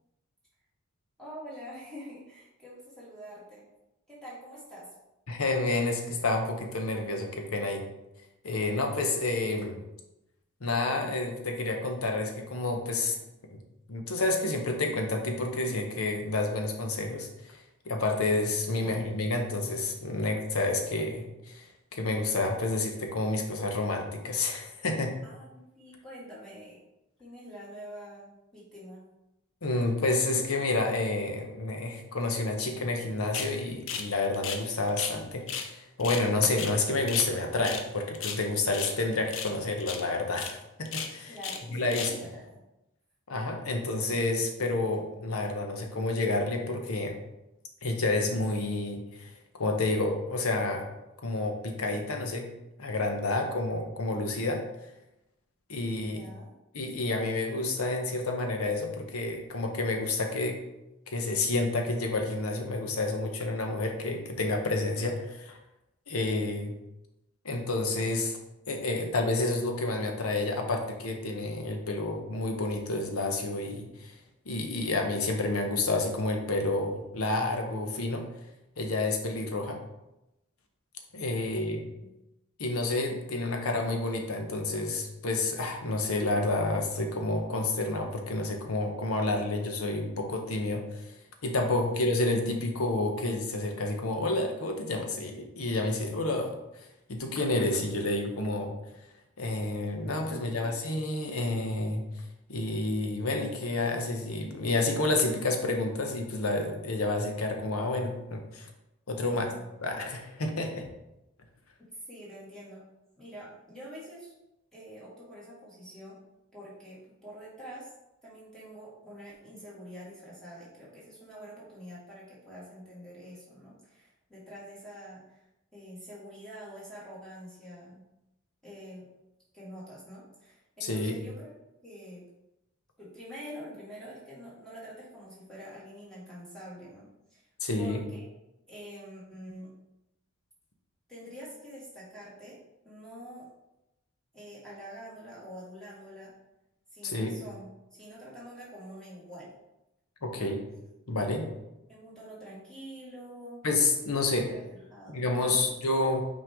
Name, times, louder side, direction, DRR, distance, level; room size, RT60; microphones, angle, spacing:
voice 1, 1.2-3.6 4.1-4.9 18.8-19.1 25.2-26.8 27.2-29.0 41.3-42.6 56.0-56.5 81.4-82.1 91.6-92.0 100.3-100.7 109.2-109.6 111.9-112.8 113.2-114.3 114.7-116.2 116.5-117.9 118.2-125.5 125.7-128.0 128.6-129.1 129.5-131.5 131.8-132.2 133.0-137.5 137.8-138.2 138.7-139.7 141.1-142.6 142.8-143.5 144.3-146.3 146.9-149.6 150.3-150.5 151.9-153.6 154.5-155.7, equal, 5° left, -8 dB, 2.2 m, -46 dB
voice 2, 5.3-7.8 8.4-9.8 10.6-13.1 13.5-13.6 13.9-25.1 29.6-41.4 41.7-42.1 43.3-47.2 47.8-49.3 49.6-50.9 51.2-52.4 52.8-54.6 55.7-56.2 56.7-60.6 61.1-65.6 66.1-66.7 67.4-68.4 68.7-74.1 74.5-78.3 78.8-79.8 81.1-81.9 82.6-91.1 91.4-98.7 99.4-102.0 102.5-108.7 109.1-109.5 109.8-110.9 130.8-131.2 137.6-138.0 147.0-147.4 150.2-150.6 151.1-151.5 153.6-154.5 155.1-156.2, left 2 dB, 85° left, 4 dB, 1.0 m, -29 dB
sound 1, 33.3-33.5 33.9-34.1 34.3-35.2 35.5-35.7 36.0-37.3 37.6-37.9 38.1-39.0 39.3-39.5 39.8-40.0 40.3-40.5 40.8-41.6 41.9-42.2, left 7 dB, 65° left, 0.6 m, -35 dB
5.9 x 4.5 x 3.6 m, 0.91 s
head